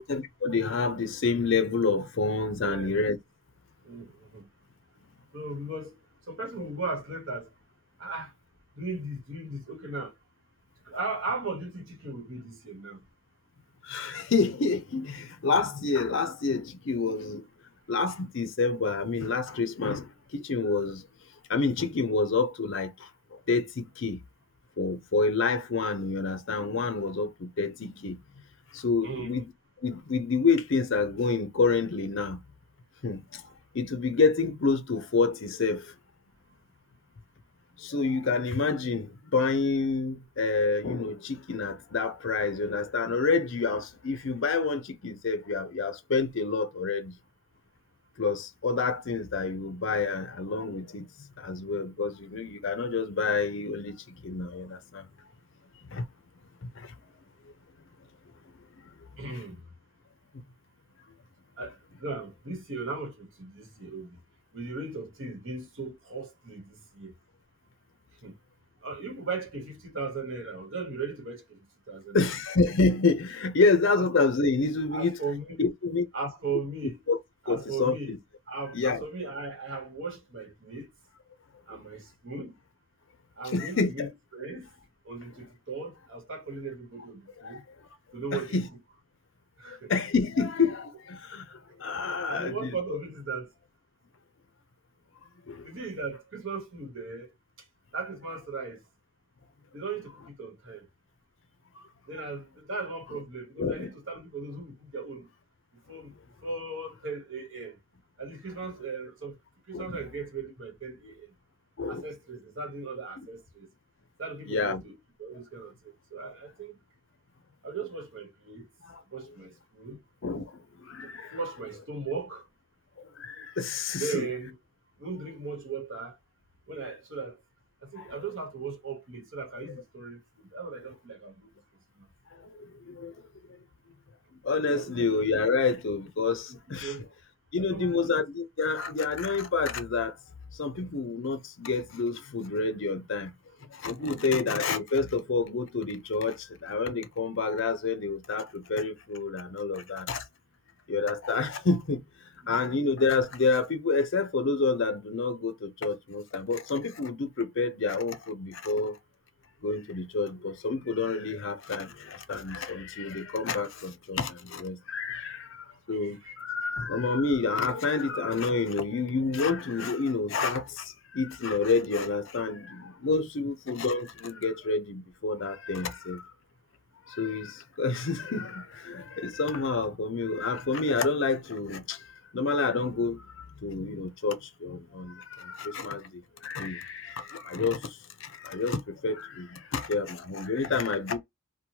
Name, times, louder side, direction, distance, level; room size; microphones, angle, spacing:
voice 1, 0.1-3.2 13.8-17.5 17.9-21.0 21.5-24.2 24.8-28.2 28.7-29.4 29.8-32.4 33.0-33.4 33.7-35.9 37.8-47.1 48.2-51.1 51.4-55.1 55.9-56.0 56.6-56.9 72.1-75.2 75.6-76.0 77.1-77.2 77.5-78.2 78.7-79.0 81.7-81.8 83.5-84.1 87.4-87.6 88.3-88.7 89.7-93.0 95.5-95.7 103.6-103.9 109.7-110.0 111.8-112.1 114.5-114.8 118.9-119.0 120.2-121.4 123.0-124.3 128.0-128.2 132.4-133.2 133.5-133.6 134.4-136.9 137.5-140.2 140.5-143.3 143.7-150.3 150.9-152.0 152.5-159.0 159.6-176.2 177.1-191.2, left 4 dB, 60° left, 0.5 m, -28 dB
voice 2, 2.6-2.9 3.8-4.5 5.3-5.9 6.3-7.5 8.0-8.3 8.8-10.1 10.9-13.0 29.0-29.4 59.2-59.6 61.6-64.2 64.5-67.1 68.2-68.3 68.8-71.6 71.9-72.2 73.9-74.0 74.9-75.7 76.1-77.0 77.4-78.2 78.5-80.9 81.7-82.5 83.4-84.7 85.1-87.6 88.1-88.6 89.6-89.9 92.3-93.5 95.6-97.3 97.9-98.8 99.7-100.8 102.1-105.3 105.9-106.1 106.4-107.8 108.2-109.4 109.7-111.3 111.9-113.7 114.2-115.7 116.1-116.7 117.6-118.7 119.1-120.0 121.0-122.4 124.0-124.6 125.0-126.2 126.7-127.3 127.8-130.2 130.5-131.3 134.7-135.1 136.3-137.0 137.6-138.1 144.0-144.4 152.4-152.7 166.0-166.3 166.6-166.7 173.4-173.5, right 4 dB, 60° right, 1.1 m, -37 dB
2.9 x 2.2 x 2.8 m
head